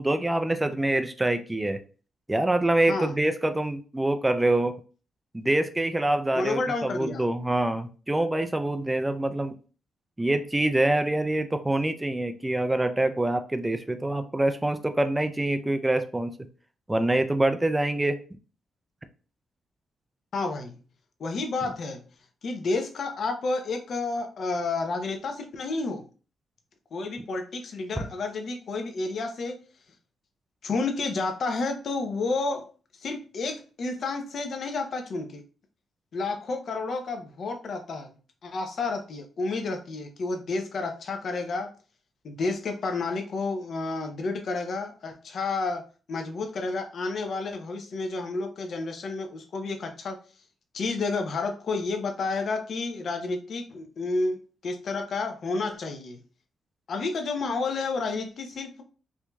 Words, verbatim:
दो कि आपने सच में एयर स्ट्राइक की है। यार मतलब एक तो हाँ, देश का तुम वो कर रहे हो, देश के ही खिलाफ जा रहे हो मनोबल कि डाउन कर सबूत दिया। दो। हाँ क्यों भाई सबूत दे जब मतलब ये चीज है। और यार ये तो होनी चाहिए कि अगर अटैक हुआ है आपके देश पे तो आपको रेस्पॉन्स तो करना ही चाहिए, क्विक रेस्पॉन्स, वरना ये तो बढ़ते जाएंगे। हाँ भाई, वही बात है कि देश का आप एक अ, राजनेता सिर्फ नहीं हो। कोई भी पॉलिटिक्स लीडर अगर यदि कोई भी एरिया से चुन के जाता है तो वो सिर्फ एक इंसान से जो नहीं जाता है चुन के, लाखों करोड़ों का वोट रहता है, आशा रहती है, उम्मीद रहती है कि वो देश का रक्षा करेगा, देश के प्रणाली को अ, दृढ़ करेगा, अच्छा मजबूत करेगा, आने वाले भविष्य में जो हम लोग के जनरेशन में उसको भी एक अच्छा चीज देगा, भारत को ये बताएगा कि राजनीति अम, किस तरह का होना चाहिए। अभी का जो माहौल है वो राजनीति सिर्फ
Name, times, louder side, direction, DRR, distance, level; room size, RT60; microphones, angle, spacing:
voice 1, 0.0-1.8 2.3-4.7 5.3-9.5 10.2-16.3 16.9-18.2 28.0-28.1, right 1 dB, 10° right, 9 dB, 0.3 m, -25 dB
voice 2, 6.3-7.2 20.3-20.8 21.2-22.0 22.4-26.1 26.9-29.6 30.6-32.6 33.0-35.4 36.1-38.1 38.4-41.7 42.2-45.8 46.1-50.2 50.7-54.4 54.6-56.2 56.9-58.8, left 3 dB, 50° left, 5 dB, 0.6 m, -30 dB
4.5 x 2.6 x 2.2 m, 0.37 s
wide cardioid pair, 145°, 0 cm